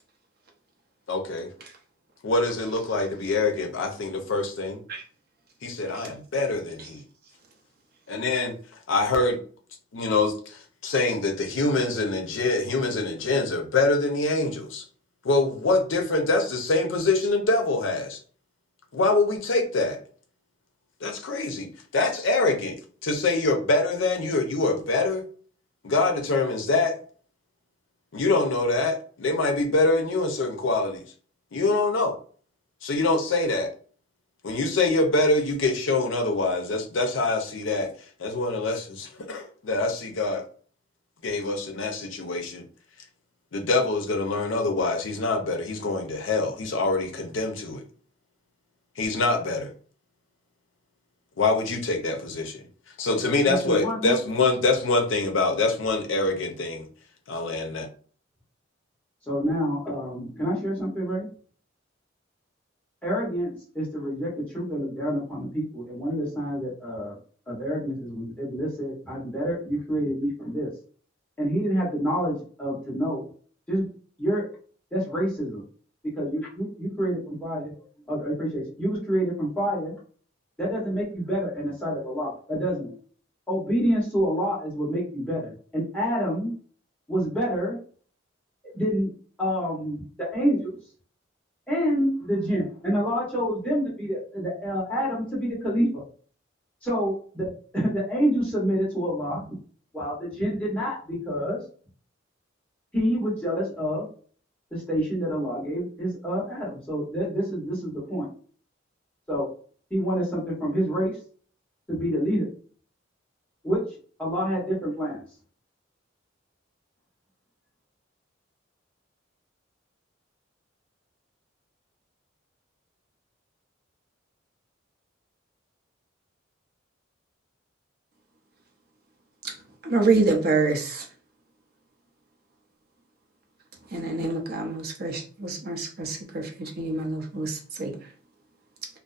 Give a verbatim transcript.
Okay. What does it look like to be arrogant? I think the first thing, he said, I am better than he. And then I heard, you know, saying that the humans and the jinn, humans and the jinns are better than the angels. Well, what difference? That's the same position the devil has. Why would we take that? That's crazy. That's arrogant to say you're better than, you are, you are better. God determines that. You don't know that. They might be better than you in certain qualities. You don't know. So you don't say that. When you say you're better, you get shown otherwise. That's that's how I see that. That's one of the lessons that I see God gave us in that situation. The devil is going to learn otherwise. He's not better. He's going to hell. He's already condemned to it. He's not better. Why would you take that position? So to me, that's what that's one that's one thing about that's one arrogant thing. I'll land that. So now, um, can I share something, Ray? Arrogance is to reject the truth and look down upon the people. And one of the signs that uh, of arrogance is when Iblis said, I'm better, you created me from this. And he didn't have the knowledge of to know. Just you're that's racism. Because you you, you created from fire. Oh, I appreciate you. You was created from fire. That doesn't make you better in the sight of Allah. That doesn't. Obedience to Allah is what makes you better. And Adam was better than um, the angels and the jinn. And Allah chose them to be the, the uh, Adam to be the Khalifa. So the, the angels submitted to Allah while the jinn did not, because he was jealous of the station that Allah gave his uh, Adam. So th this is this is the point. So he wanted something from his race to be the leader, which Allah had different plans. I'm going to read the verse. In the name of God, most gracious, most merciful, secret, you, my love, most sweet.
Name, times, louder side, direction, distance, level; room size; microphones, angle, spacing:
voice 1, 1.1-1.5 2.2-4.8 5.6-7.0 8.1-8.6 8.9-9.4 9.9-14.8 15.2-18.2 18.9-20.0 21.0-22.8 23.0-25.2 25.8-27.0 28.1-31.0 31.5-32.2 32.8-33.7 34.4-37.9 38.2-40.4 41.2-42.6 43.5-47.8 49.0-49.7 51.4-52.6 53.0-56.9 57.3-57.9, left 3 dB, 75° left, 0.5 m, -25 dB
voice 2, 53.5-54.2 59.3-61.3 63.0-67.2 67.5-70.7 71.4-73.2 73.7-73.9 74.2-74.4 74.9-75.6 76.1-79.9 80.6-82.9 83.5-86.5 87.1-87.8 88.7-89.1 89.4-90.8 91.7-95.9 96.8-99.6 99.9-101.6 102.9-104.0 104.7-108.3 109.3-109.5 109.9-111.1 111.9-112.5 113.6-113.8 114.2-115.2, equal, 10° left, 1.2 m, -27 dB
voice 3, 129.8-131.0 133.9-136.4 136.8-137.9, right 3 dB, 50° right, 0.6 m, -26 dB
2.6 x 2.1 x 2.4 m
head